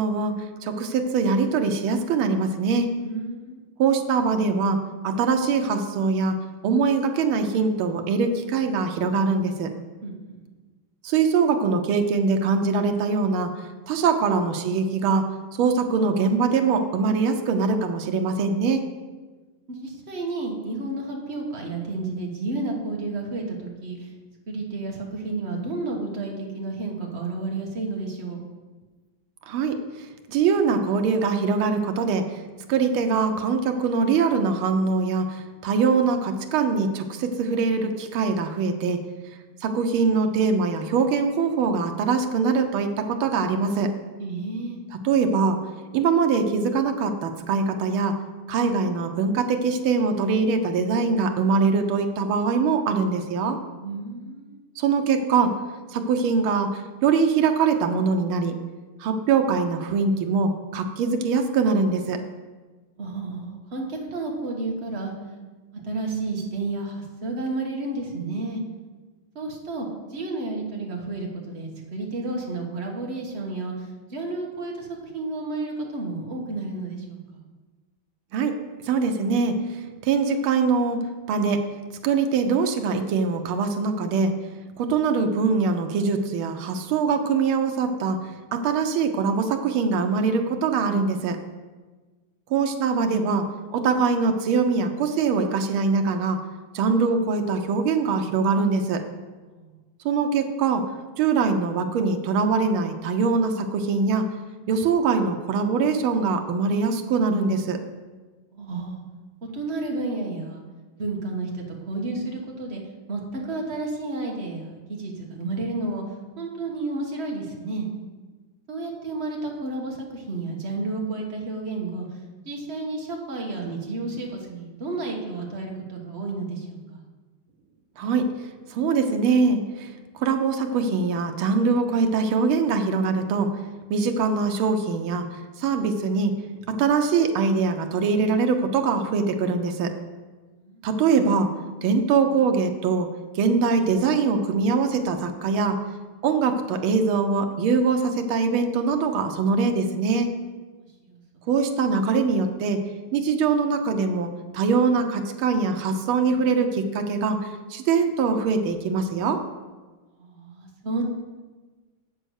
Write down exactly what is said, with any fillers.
を直接やり取りしやすくなりますね。こうした場では、新しい発想や思いがけないヒントを得る機会が広がるんです。吹奏楽の経験で感じられたような他者からの刺激が創作の現場でも生まれやすくなるかもしれませんね。実際に日本の発表会や展示で自由な交流が増えた時、作り手や作品にはどんな具体的な変化が現れやすいのでしょう？はい。自由な交流が広がることで、作り手が観客のリアルな反応や多様な価値観に直接触れる機会が増えて、作品のテーマや表現方法が新しくなるといったことがあります。ええ。例えば、今まで気づかなかった使い方や海外の文化的視点を取り入れたデザインが生まれるといった場合もあるんですよ。うーん。その結果、作品がより開かれたものになり、発表会の雰囲気も活気づきやすくなるんです。ああ、観客との交流から新しい視点や発想が生まれるんですね。そうした自由なやり取りが増えることで、作り手同士のコラボレーションやジャンルを超えた作品が生まれることも多くなるのでしょうか？はい、そうですね。展示会の場で作り手同士が意見を交わす中で、異なる分野の技術や発想が組み合わさった新しいコラボ作品が生まれることがあるんです。こうした場では、お互いの強みや個性を生かし合いながら、ジャンルを超えた表現が広がるんです。その結果、従来の枠にとらわれない多様な作品や予想外のコラボレーションが生まれやすくなるんです。ああ、異なる分野や文化の人と交流することで、全く新しいアイデアや技術が生まれるのは本当に面白いですね。そうやって生まれたコラボ作品やジャンルを超えた表現が、実際に社会や日常生活にどんな影響を与えることが多いのでしょうか？はい、そうですね。コラボ作品やジャンルを超えた表現が広がると、身近な商品やサービスに新しいアイデアが取り入れられることが増えてくるんです。例えば、伝統工芸と現代デザインを組み合わせた雑貨や、音楽と映像を融合させたイベントなどがその例ですね。面白そう。こうした流れによって、日常の中でも多様な価値観や発想に触れるきっかけが自然と増えていきますよ。ああ、そう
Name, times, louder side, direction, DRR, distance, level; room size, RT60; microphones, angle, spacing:
voice 1, 0.0-2.9 3.8-6.4 6.6-9.7 11.0-13.5 13.9-15.3 15.5-18.9 29.5-29.8 30.3-32.4 32.7-39.0 39.6-43.9 45.0-45.6 45.9-48.2 48.5-53.6 54.8-55.6 55.9-58.6 59.0-62.2 78.3-78.6 78.8-81.6 82.0-84.4 84.8-88.2 88.5-91.4 92.5-93.5 93.7-96.4 96.7-99.0 100.1-100.9 101.2-104.3 104.7-107.8 128.0-128.3 128.7-129.9 130.2-133.5 133.9-135.3 135.6-136.4 136.7-139.9 140.8-141.5 141.8-143.1 143.4-145.8 146.2-150.3 151.5-152.8 153.1-159.4, right 4 dB, 85° right, 5 dB, 1.6 m, -23 dB
voice 2, 3.0-3.6 10.0-10.4 19.7-24.1 24.5-28.4 44.2-44.8 53.7-54.6 63.0-65.1 65.7-68.6 69.3-77.4 99.5-99.7 108.5-109.0 109.4-110.6 111.0-112.8 113.1-116.0 116.4-117.9 118.7-127.0 140.5-140.9 151.0-151.5 160.2-161.0, right 3 dB, 35° right, 0 dB, 1.4 m, -31 dB
7.7 x 6.7 x 6.4 m, 1.3 s
omnidirectional pair, 2.2 m